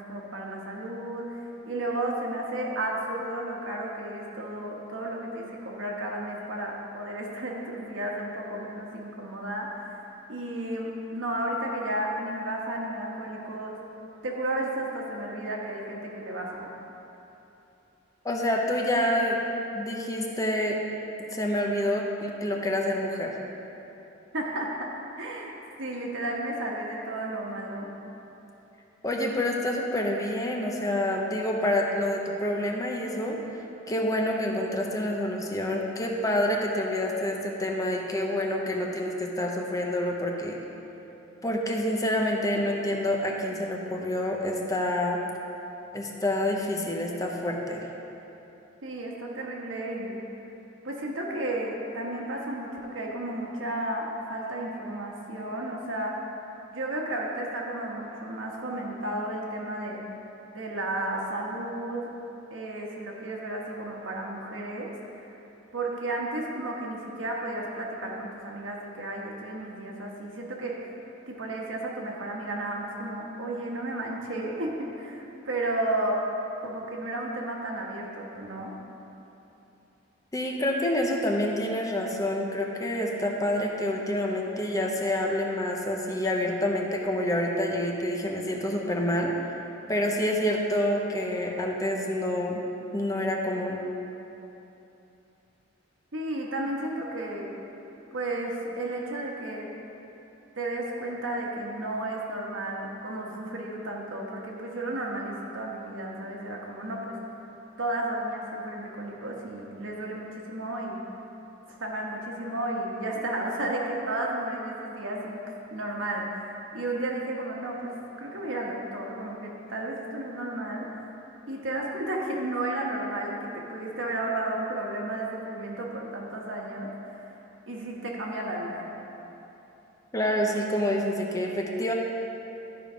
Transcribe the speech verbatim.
para la salud, y luego se me hace absurdo lo caro que es todo, todo lo que tienes que comprar cada mes para poder estar en tus días un poco menos incómoda. Y no, ahorita que ya ni me baja ni me dan cólicos, te juro a veces hasta se me olvida que hay gente que le baja. O sea, tú ya dijiste, se me olvidó lo que era ser mujer. Sí, literal me salí de todo lo malo. Oye, pero está súper bien, o sea, digo, para lo de tu problema y eso, qué bueno que encontraste una solución, qué padre que te olvidaste de este tema y qué bueno que no tienes que estar sufriéndolo porque, porque sinceramente no entiendo a quién se le ocurrió, está, está difícil, está fuerte. Sí, está terrible. Pues siento que también pasa mucho que hay como mucha falta de información, o sea, yo veo que ahorita está como mucho más fomentado el tema de, de la salud, eh, si lo quieres ver así como para mujeres, porque antes como que ni siquiera podías platicar con tus amigas de que, ay, yo estoy en mis días así, siento que tipo le decías a tu mejor amiga nada más como, oye, no me manché, pero como que no era un tema tan abierto, ¿no? Sí, creo que en eso también tienes razón. Creo que está padre que últimamente ya se hable más así abiertamente como yo ahorita llegué y te dije me siento súper mal, pero sí es cierto que antes no, no era común. Sí, también siento que, pues, el hecho de que te des cuenta de que no es normal como sufrir tanto, porque pues yo lo normalicé toda mi vida, ¿sabes? Era como, no, pues, todas las niñas sufren de cólicos y les duele muchísimo y sacan muchísimo y ya está, o sea, de que todas mueren esos días y normal. Y un día dije como, no, pues, creo que voy a ir al doctor, como que tal vez esto no es normal. Y te das cuenta que no era normal, que te pudiste haber ahorrado un problema de sufrimiento por tantos años y sí te cambia la vida. Claro, sí, como dices, de que efectivamente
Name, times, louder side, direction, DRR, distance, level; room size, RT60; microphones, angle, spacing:
voice 1, 0.0-10.0 10.3-13.8 14.2-16.7 24.3-24.9 25.2-27.9 48.8-50.2 50.8-56.1 56.7-60.0 60.5-62.1 62.5-64.9 65.7-70.7 71.3-76.2 76.6-78.7 96.1-97.5 98.1-99.7 100.5-107.2 107.8-111.0 111.7-116.4 116.7-120.9 121.5-126.9 127.2-127.3 127.7-128.9, right 1 dB, 75° right, -1 dB, 1.3 m, -33 dB
voice 2, 18.2-19.4 19.7-20.8 21.2-23.4 29.0-33.4 33.9-40.6 41.4-45.2 45.9-47.9 80.3-89.3 89.9-92.6 92.9-93.8 130.1-131.9, left 1 dB, 20° left, 0 dB, 0.8 m, -27 dB
12.5 x 5.0 x 5.1 m, 3.0 s
head